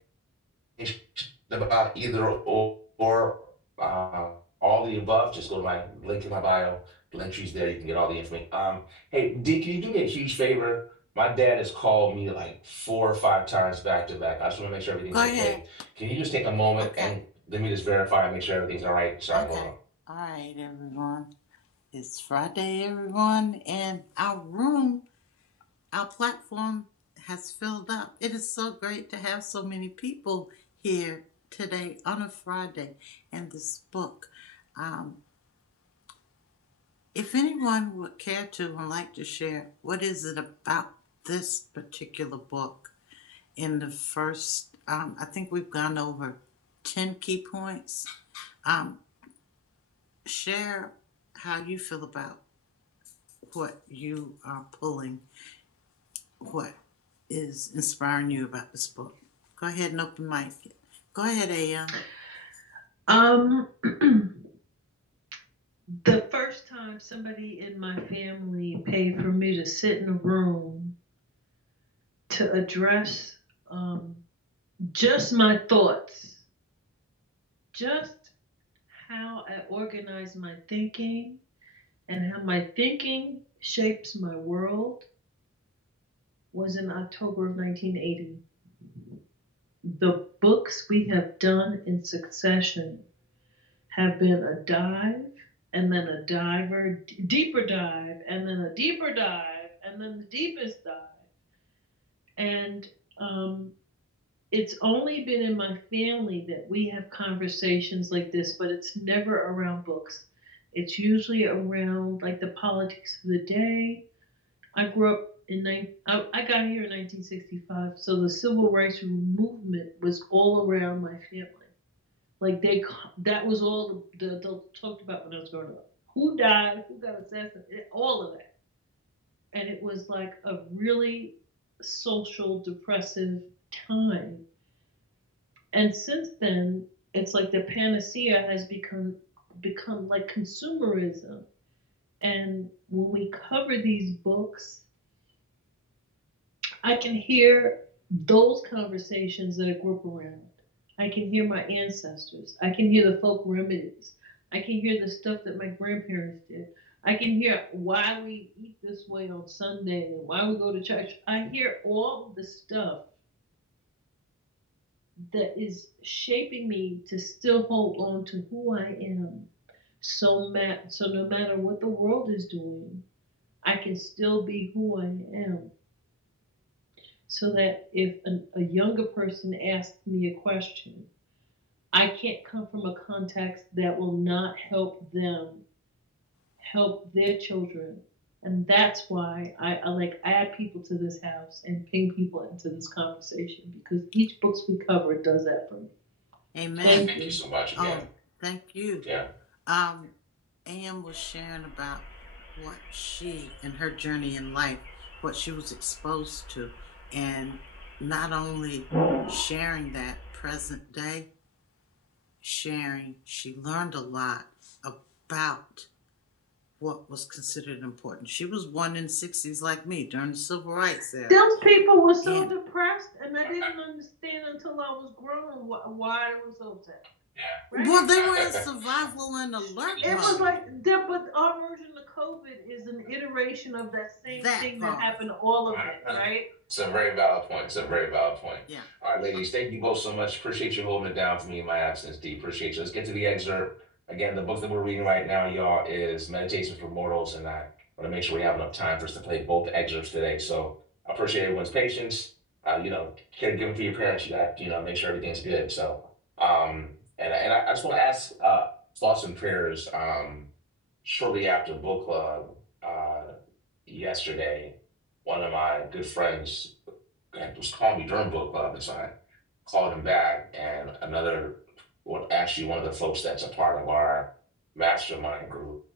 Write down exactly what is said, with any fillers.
about either or, or uh, all the above, just go to my link in my bio. Linktree's there. You can get all the information. Um, hey, D, can you do me a huge favor? My dad has called me like four or five times back to back. I just want to make sure everything's Go ahead. okay. Can you just take a moment Okay. and let me just verify and make sure everything's all right? Sorry, hold Okay. on. All right, everyone. It's Friday, everyone, and our room, our platform has filled up. It is so great to have so many people here today on a Friday and this book. Um, if anyone would care to and like to share, what is it about this particular book? In the first, um, I think we've gone over ten key points. Um, share how you feel about what you are pulling, what is inspiring you about this book. Go ahead and open mic. Go ahead, A M. Um, the first time somebody in my family paid for me to sit in a room to address um, just my thoughts, just how I organize my thinking and how my thinking shapes my world, was in October of nineteen eighty. The books we have done in succession have been a dive, and then a diver, d- deeper dive, and then a deeper dive, and then the deepest dive. And um, it's only been in my family that we have conversations like this, but it's never around books. It's usually around like the politics of the day. I grew up in, I, I got here in nineteen sixty-five, so the civil rights movement was all around my family. Like they, that was all the, the adults talked about when I was growing up. Who died, who got assassinated, all of that. And it was like a really social, depressive time. And since then, it's like the panacea has become become like consumerism. And when we cover these books, I can hear those conversations that I grew up around. I can hear my ancestors. I can hear the folk remedies. I can hear the stuff that my grandparents did. I can hear why we eat this way on Sunday and why we go to church. I hear all the stuff that is shaping me to still hold on to who I am. So, ma- so no matter what the world is doing, I can still be who I am. So that if a, a younger person asks me a question, I can't come from a context that will not help them help their children. And that's why I, I like add people to this house and ping people into this conversation, because each book we cover does that for me. Amen. Thank, thank you. you so much again. Oh, thank you. Yeah. Um, A M was sharing about what she and her journey in life, what she was exposed to, and not only sharing that present day, sharing, she learned a lot about what was considered important. She was born in the sixties like me during the civil rights era. Those people were so and, depressed, and I didn't understand until I was grown why it was so sad. Yeah. Right? Well, they were in survival and alert. It was like, but our version of COVID is an iteration of that same that thing part. that happened, all of it, right? It's a very valid point. It's a very valid point. Yeah. All right, ladies, thank you both so much. Appreciate you holding it down for me in my absence, Dee. Appreciate you. Let's get to the excerpt. Again, the book that we're reading right now, y'all, is Meditations for Mortals, and I want to make sure we have enough time for us to play both excerpts today. So I appreciate everyone's patience. Uh, you know, caregiving for your parents, you got, you know, make sure everything's good. So, um, and, and I, I just want to ask uh, thoughts and prayers um, shortly after book club uh, yesterday. One of my good friends was calling me during book club, and so I called him back, and another, well, actually one of the folks that's a part of our mastermind group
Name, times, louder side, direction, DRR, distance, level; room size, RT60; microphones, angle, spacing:
voice 1, 0.8-1.2 1.5-2.7 3.0-3.3 3.8-4.3 4.6-6.8 7.1-10.8 11.2-15.5 16.0-17.2 17.5-19.7 196.9-197.0 197.2-198.0 199.1-199.2 223.6-223.7 227.4-227.6 227.9-228.4 228.8-229.0 230.2-230.3 235.7-236.2 236.7-243.6 244.1-247.6 248.0-250.7 251.1-252.3 252.6-253.1 253.4-255.9 256.4-256.9 257.2-258.6 258.9-260.4 261.0-262.5 262.8-263.3 263.9-264.7 265.3-266.7 267.3-269.1 269.7-271.5 272.1-274.2 274.8-275.7, right 2 dB, 35° right, -9 dB, 2.0 m, -27 dB
voice 2, 15.1-15.6 17.0-17.1 19.3-19.7 20.1-21.3 21.9-25.0 25.9-26.8 27.2-30.5 30.8-31.2 31.5-35.2 37.1-40.8 41.2-42.7 43.1-46.3 46.8-49.0 50.3-50.9 51.3-52.4 53.5-55.6 56.4-56.7 57.3-59.1 59.6-60.5 61.1-62.0 196.5-197.1 197.8-198.0 198.4-199.0 199.7-200.1 200.7-202.0 202.6-204.8 205.2-206.7 207.1-207.6 208.0-208.9 209.3-211.3 212.4-214.4 214.8-214.9 215.3-215.9 216.8-221.3 222.3-222.5 227.7-230.5 234.3-235.1 238.7-238.8, left 7 dB, 65° left, 10 dB, 0.4 m, -31 dB
voice 3, 61.9-62.5 63.1-64.3 65.9-70.9 72.3-73.3 73.7-74.2 74.8-76.3 77.7-78.1 78.9-81.4 82.1-84.9 86.5-88.4 89.8-90.2 90.4-93.0 93.9-95.3 95.7-101.1 102.4-102.8 103.2-103.7 104.5-110.2 110.7-114.0 114.7-115.2 115.5-117.2 117.7-121.4 122.4-124.6 124.8-125.8 126.2-128.4 129.5-131.3 131.8-133.4 133.7-134.4 135.7-136.8 137.1-139.1 139.9-141.4 142.2-144.8 146.8-147.7 148.1-150.4 151.0-153.9 154.5-156.6 157.0-162.9 165.2-169.4 170.0-173.0 173.6-175.7 177.3-181.0 181.9-185.6 186.6-188.0 188.4-193.5 193.9-194.5 194.9-195.9 196.8-197.3 221.3-227.0 227.7-227.9 230.0-236.4, right 1 dB, 75° right, 0 dB, 1.2 m, -27 dB
sound 1, 201.1-210.8, equal, 15° left, 1.0 m, -37 dB
4.7 x 2.9 x 2.8 m, 0.40 s
head